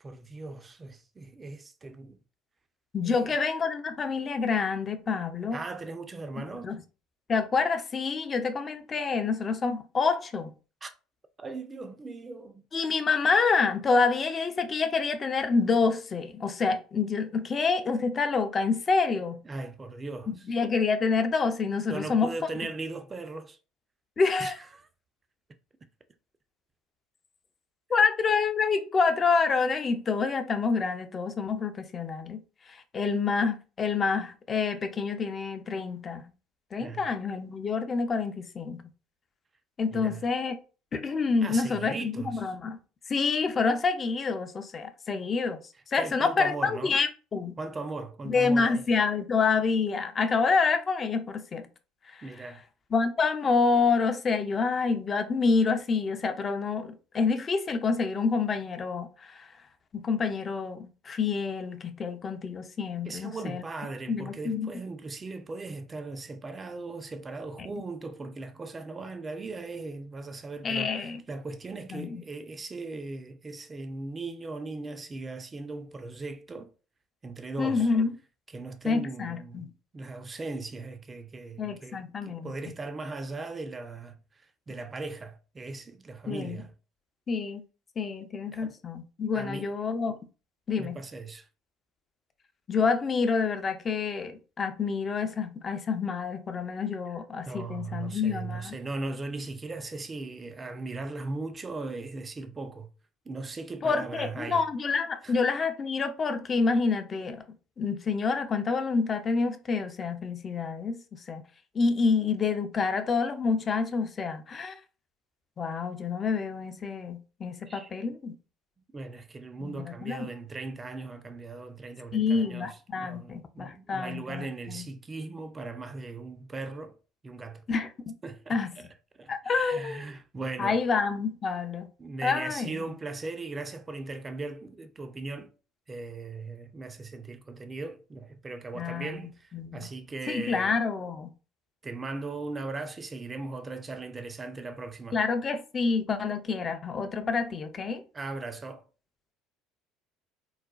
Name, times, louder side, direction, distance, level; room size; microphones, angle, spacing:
voice 1, 0.0-2.2 3.0-3.3 5.5-6.7 10.8-10.9 11.4-12.6 19.4-20.5 21.9-23.6 24.4-24.9 27.9-28.1 36.8-37.1 39.9-40.2 41.4-42.5 45.9-47.0 47.6-48.8 52.2-52.6 63.0-76.7 77.2-77.9 78.5-79.7 79.9-84.2 84.7-86.7 88.5-88.7 89.3-89.7 90.8-91.5 97.5-102.9 103.3-104.6 105.2-105.3 117.7-117.9 118.9-127.0 127.2-127.6 128.2-128.9 129.2-130.8 132.0-135.5 135.9-140.8 141.8-145.2 148.1-148.8, right 3 dB, 25° right, 0.5 m, -38 dB
voice 2, 2.9-5.6 6.4-6.8 7.3-10.5 12.7-19.4 20.5-22.3 24.2-24.6 27.9-32.4 32.9-36.3 36.7-38.8 39.8-40.6 40.9-42.8 43.1-45.6 45.9-47.5 48.2-51.7 52.1-52.2 52.9-59.5 59.9-63.6 64.1-64.7 67.6-67.7 70.6-71.2 71.9-72.2 77.6-78.1 78.8-79.7 81.6-82.5 86.3-86.6 87.3-87.6 88.0-90.2 90.7-91.0 92.7-98.7 103.8-107.4 107.8-111.4 111.7-114.8 115.6-118.3 119.6-120.3 122.1-124.9 127.7-128.1 128.5-128.9 129.3-130.0 130.6-131.9 132.2-132.9 138.7-139.2 139.5-139.9 140.3-141.3 145.1-148.0, left 4 dB, 35° left, 0.5 m, -28 dB
4.0 x 2.2 x 2.3 m
hypercardioid pair, 65°, 0 cm